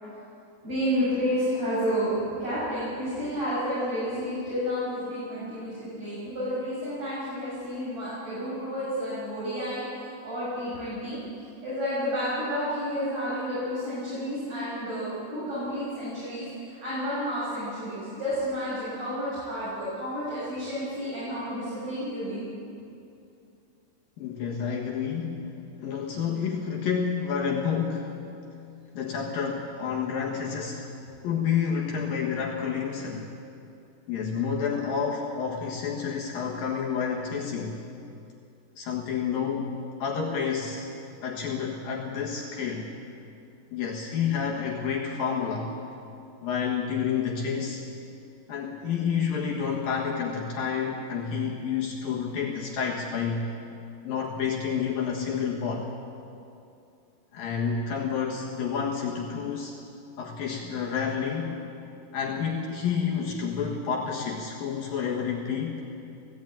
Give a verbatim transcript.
being replaced as a captain, he still has that legacy. Till now, he's been continuously playing, because in recent times we have seen one, I don't know it's an O D I or T twenty, is that the back to back he is having the two centuries and uh, two complete centuries and one half centuries. Just imagine how much hard work, how much efficiency, and how much discipline he'll be. Yes, I agree. And also, if cricket were a book, the chapter on run chases would be written by Virat Kohli himself. Yes, more than half of his centuries have come in while chasing something no other players achieved at this scale. Yes, he had a great formula while during the chase, and he usually don't panic at the time, and he used to rotate the strikes by not wasting even a single ball, and converts the ones into twos occasionally rarely, and it he used to build partnerships whomsoever it be,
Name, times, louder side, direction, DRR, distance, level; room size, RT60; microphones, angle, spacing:
voice 1, 0.6-11.2 11.6-22.4, equal, 40° right, -11 dB, 8.3 m, -30 dB
voice 2, 24.2-28.2 28.9-30.9 31.2-33.3 34.1-37.9 38.8-40.9 41.2-43.0 43.7-45.7 46.4-47.8 48.5-53.5 54.0-55.9 57.3-59.7 60.2-61.7 62.1-65.8, left 6 dB, 65° left, -2 dB, 3.0 m, -29 dB
17.5 x 17.0 x 9.0 m, 2.6 s
omnidirectional pair, 4.9 m